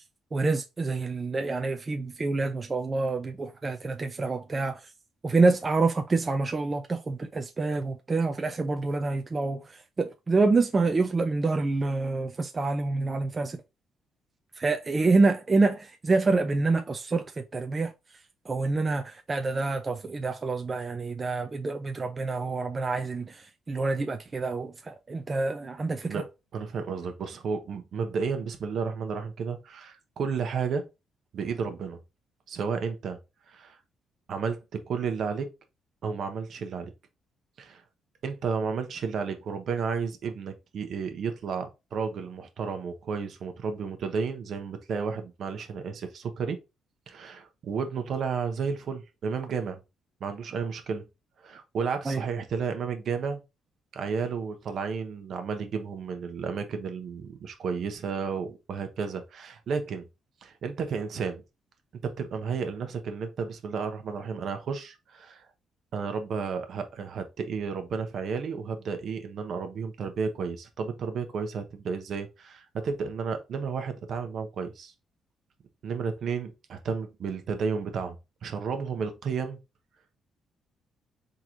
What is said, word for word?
ورزق زي ال... يعني في في ولاد ما شاء الله بيبقوا حاجة كده تفرح وبتاع، وفي ناس أعرفها بتسعى ما شاء الله بتاخد بالأسباب وبتاع، وفي الآخر برضه ولادها يطلعوا زي ما بنسمع يخلق من ظهر الفاسد عالم ومن العالم فاسد. فهنا هنا ازاي افرق بين ان انا قصرت في التربيه، او ان انا لا ده ده طف ده خلاص بقى يعني ده بيد بيد ربنا، هو ربنا عايز ال- الولد يبقى كده، او فانت عندك لا، فكره؟ انا فاهم قصدك. بص، هو م- مبدئيا بسم الله الرحمن الرحيم كده، كل حاجة بإيد ربنا. سواء انت عملت كل اللي عليك او ما عملتش اللي عليك. انت لو ما عملتش اللي عليك وربنا عايز ابنك ي- يطلع راجل محترم وكويس ومتربي ومتدين، زي ما بتلاقي واحد، معلش انا اسف، سكري، وابنه طالع زي الفل امام جامع، ما عندوش اي مشكلة. والعكس ايوه. صحيح، تلاقي امام الجامع عياله طالعين عمال يجيبهم من الاماكن المش كويسة وهكذا. لكن انت كإنسان، انت بتبقى مهيئ لنفسك ان انت بسم الله الرحمن الرحيم انا هخش، انا يا رب ه- هتقي ربنا في عيالي وهبدا ايه ان انا اربيهم تربيه كويسه. طب التربيه كويسه هتبدا ازاي؟ هتبدا ان انا نمره واحد اتعامل معاهم كويس، نمره اتنين اهتم بالتدين بتاعهم، اشربهم القيم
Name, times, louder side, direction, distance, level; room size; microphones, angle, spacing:
voice 1, 0.3-4.9 5.2-13.6 14.6-17.9 18.4-26.2 52.1-52.2, right 3 dB, 30° right, 0.5 m, -27 dB
voice 2, 26.5-30.8 31.3-32.0 32.5-33.2 33.5-33.8 34.3-35.5 36.0-36.9 37.6-37.8 38.2-46.6 47.1-49.8 50.2-51.1 51.4-53.4 53.9-60.1 60.4-61.4 62.0-65.5 65.9-74.9 75.8-79.6, right 5 dB, 65° right, 1.0 m, -32 dB
3.8 x 3.0 x 3.8 m
cardioid pair, 90°, 0 cm